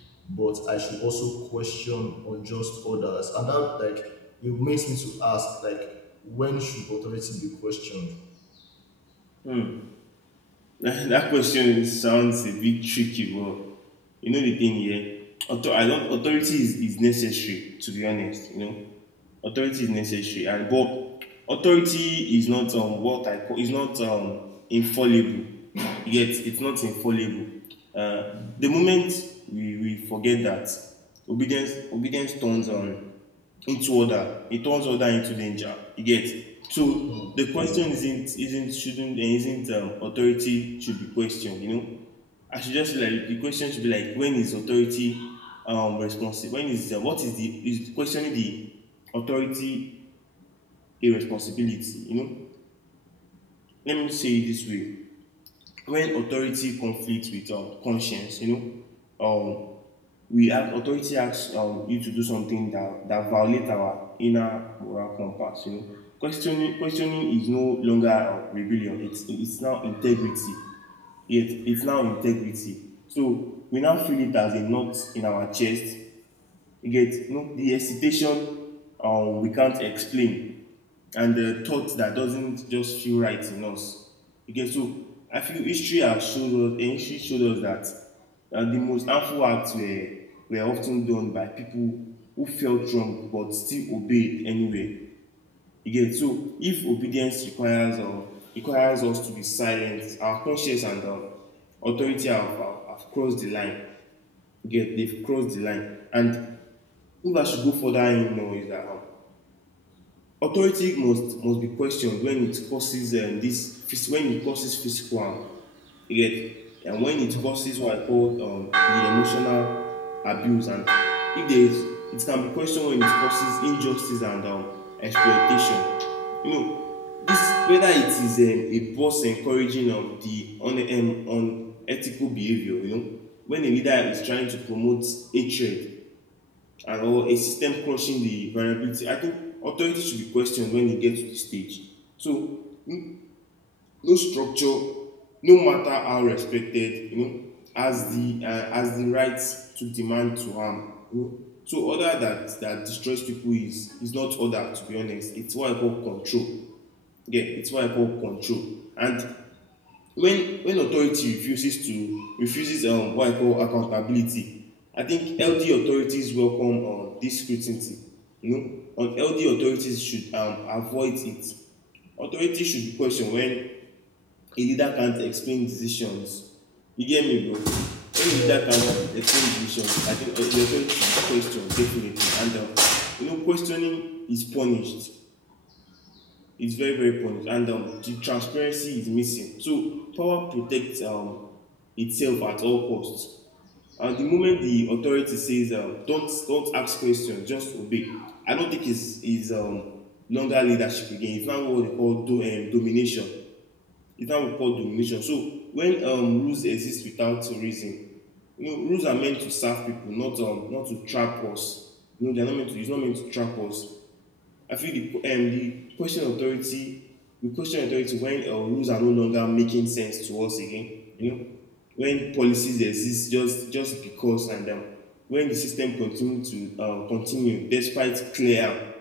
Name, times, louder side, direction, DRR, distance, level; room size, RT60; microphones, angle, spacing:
voice 1, 0.3-4.0 4.4-5.9 6.2-8.1 37.1-37.2 117.3-117.5 178.3-178.6, left 2 dB, 60° left, 1 dB, 1.3 m, -28 dB
voice 2, 9.4-9.8 10.8-13.6 14.2-15.1 15.4-18.8 19.4-20.9 21.5-24.4 24.7-25.5 25.7-27.4 27.9-29.2 29.5-30.8 31.3-33.0 33.7-36.3 36.6-41.9 42.5-48.6 49.1-49.8 51.0-52.3 53.8-54.9 55.9-58.6 59.2-59.6 60.3-65.9 66.2-70.9 71.3-72.8 73.1-73.4 73.7-75.9 76.8-78.5 79.0-80.4 81.1-83.9 84.5-84.9 85.3-87.8 88.5-90.1 90.5-92.0 92.4-94.9 95.9-98.3 98.6-101.2 101.8-103.8 104.6-105.8 106.1-106.4 107.2-109.0 110.4-115.4 116.1-116.4 116.8-119.7 120.2-120.9 121.4-121.8 122.1-124.7 125.0-126.1 126.4-126.7 127.2-131.6 131.9-133.1 133.5-135.8 136.8-141.8 142.2-142.5 142.9-143.1 144.0-144.9 145.4-147.4 147.7-150.8 151.1-151.3 151.7-156.5 157.3-158.6 159.0-159.2 160.2-164.5 165.0-168.0 168.4-168.7 169.0-171.5 172.2-173.6 174.6-176.4 177.0-177.6 178.1-182.7 183.2-185.1 186.6-189.9 190.1-191.4 192.0-193.3 194.0-199.8 200.3-203.3 204.2-205.5 205.7-208.0 208.6-211.8 212.2-213.9 214.7-216.9 217.4-220.9 221.2-221.4 222.0-224.8 225.3-228.7, left 1 dB, 35° left, 0 dB, 1.7 m, -25 dB
Church bell, 118.7-128.4, right 5 dB, 85° right, 1.0 m, -25 dB
sound 1, 177.5-177.8 178.1-178.4 178.7-181.9 182.2-182.5 182.8-183.0, right 1 dB, 25° right, 4.2 m, -23 dB
15.5 x 15.5 x 3.8 m, 0.98 s
head